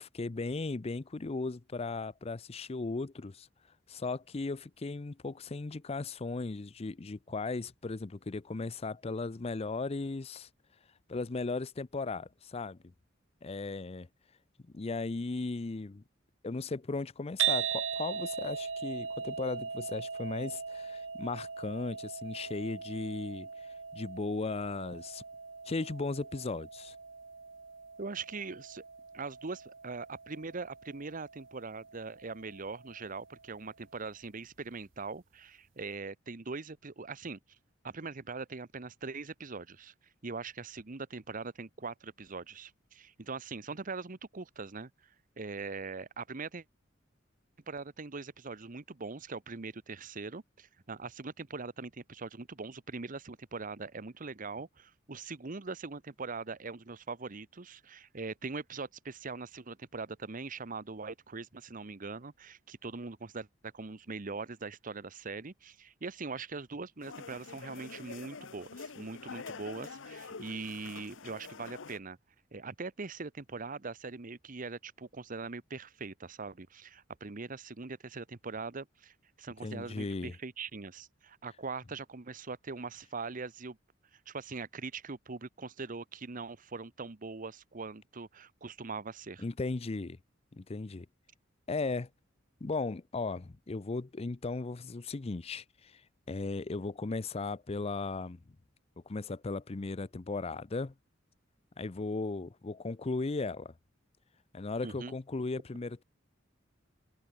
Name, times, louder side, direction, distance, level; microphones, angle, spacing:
voice 1, 0.0-3.5 3.9-10.5 11.1-12.8 13.4-14.1 14.7-16.0 16.4-23.5 23.9-25.2 25.7-27.0 79.6-80.3 89.4-90.2 90.5-91.1 91.7-92.1 92.6-96.0 96.3-98.4 99.1-100.9 101.8-103.7 104.5-106.0, left 3 dB, 30° left, 0.5 m, -36 dB
sound 1, 17.4-33.6, right 7 dB, 75° right, 2.3 m, -40 dB
voice 2, 28.0-28.8 29.1-37.4 37.8-39.9 40.2-46.6 47.7-72.2 72.5-83.8 84.1-89.4 104.8-105.1, right 4 dB, 45° right, 1.0 m, -42 dB
sound 2, 67.0-72.0, left 4 dB, 75° left, 0.9 m, -46 dB
head